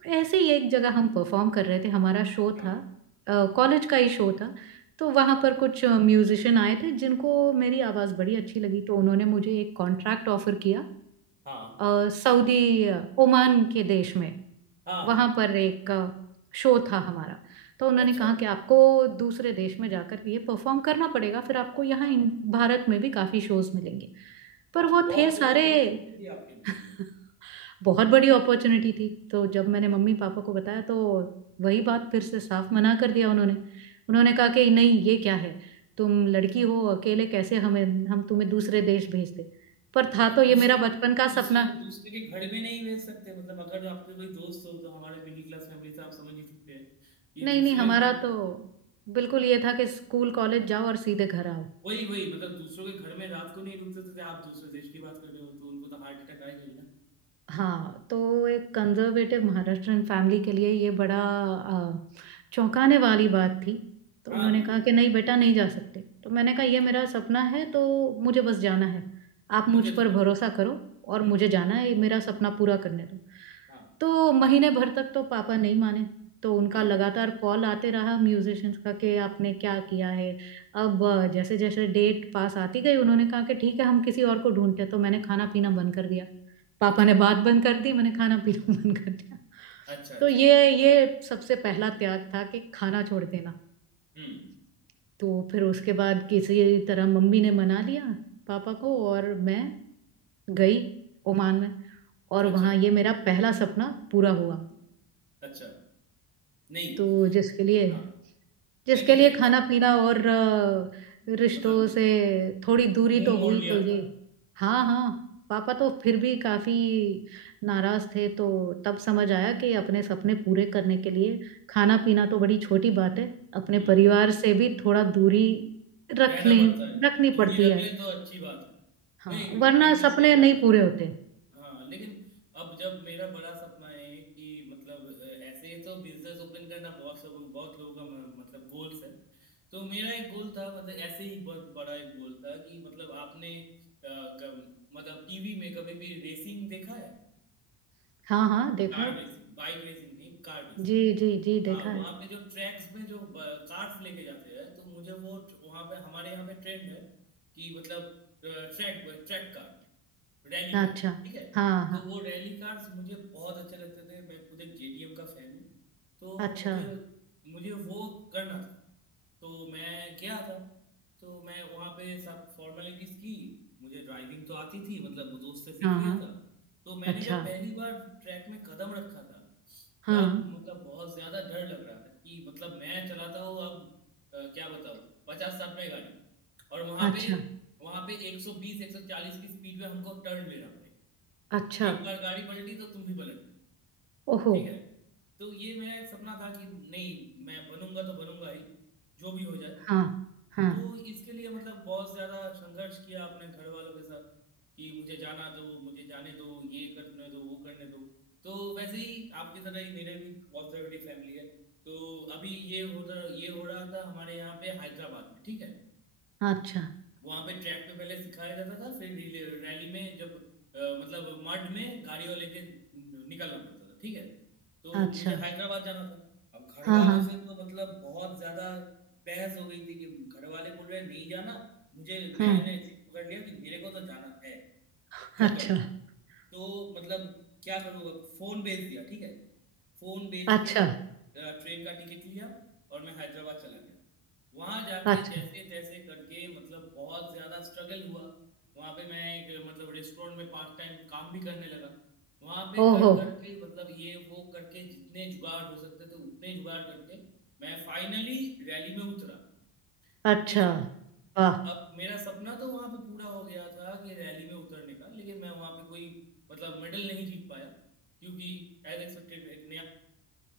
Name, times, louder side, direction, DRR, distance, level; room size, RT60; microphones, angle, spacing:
voice 1, 0.0-2.8 3.3-10.8 11.8-14.3 15.1-16.1 16.5-24.5 24.7-26.0 26.7-27.1 27.4-31.3 31.6-35.7 36.0-39.3 39.9-41.7 47.4-48.5 49.1-51.7 57.5-63.8 64.3-69.0 69.5-70.8 71.1-73.6 74.0-76.1 76.4-86.3 86.8-89.2 89.5-89.8 90.2-93.5 95.2-98.2 98.5-99.8 100.5-100.9 101.3-101.7 102.3-104.6 107.0-108.0 108.9-114.0 114.6-115.2 115.5-125.7 126.1-126.7 127.0-127.8 129.2-131.1 148.3-149.1 150.8-152.1 160.7-161.2 161.5-162.1 166.4-166.8 175.8-176.2 177.1-177.4 180.0-180.4 187.0-187.4 191.5-191.9 194.3-194.6 199.9-200.1 200.5-200.8 216.4-216.9 224.9-225.4 226.9-227.3 232.4-232.6 235.1-235.8 240.5-240.9 245.1-245.2 252.8-253.2 260.2-260.8 261.4-261.6, right 10 dB, 80° right, 10 dB, 0.5 m, -24 dB
voice 2, 14.9-15.3 18.0-18.3 22.0-22.2 24.7-26.9 40.1-40.8 41.3-48.2 51.8-56.9 64.3-64.8 66.7-66.8 69.7-70.2 71.3-71.5 73.7-73.9 76.7-76.9 85.6-85.7 87.1-87.2 89.9-90.4 94.1-94.4 102.4-102.8 104.7-104.8 105.4-105.8 106.7-107.0 107.9-108.0 108.9-109.4 111.2-112.1 113.1-114.0 114.7-115.0 123.8-124.1 126.2-127.0 127.3-128.6 129.3-130.7 131.5-132.2 132.5-139.1 139.4-143.6 144.0-147.1 148.9-150.8 151.7-157.0 157.5-158.1 158.4-159.7 160.4-160.9 161.2-161.5 161.9-165.6 166.2-167.0 167.4-168.7 169.4-170.6 171.2-173.5 173.8-176.3 176.9-179.9 180.1-183.9 184.3-185.0 185.3-186.1 186.7-187.4 187.8-190.9 191.8-193.4 194.5-194.8 195.4-198.6 199.2-199.8 200.7-204.2 204.8-208.0 208.4-211.5 211.9-215.7 217.2-220.4 220.7-224.3 224.8-226.2 226.5-228.9 229.3-231.6 231.9-232.8 233.1-234.6 235.4-235.8 236.5-237.3 237.6-239.3 240.0-240.9 241.3-242.5 242.9-243.9 244.5-248.3 248.7-251.9 252.4-257.2 257.6-259.4 260.5-260.8 261.6-266.1 266.5-267.7 268.2-269.8, right 2 dB, 20° right, 1 dB, 2.3 m, -40 dB
11.5 x 5.1 x 3.2 m, 0.77 s
cardioid pair, 120°, 41 cm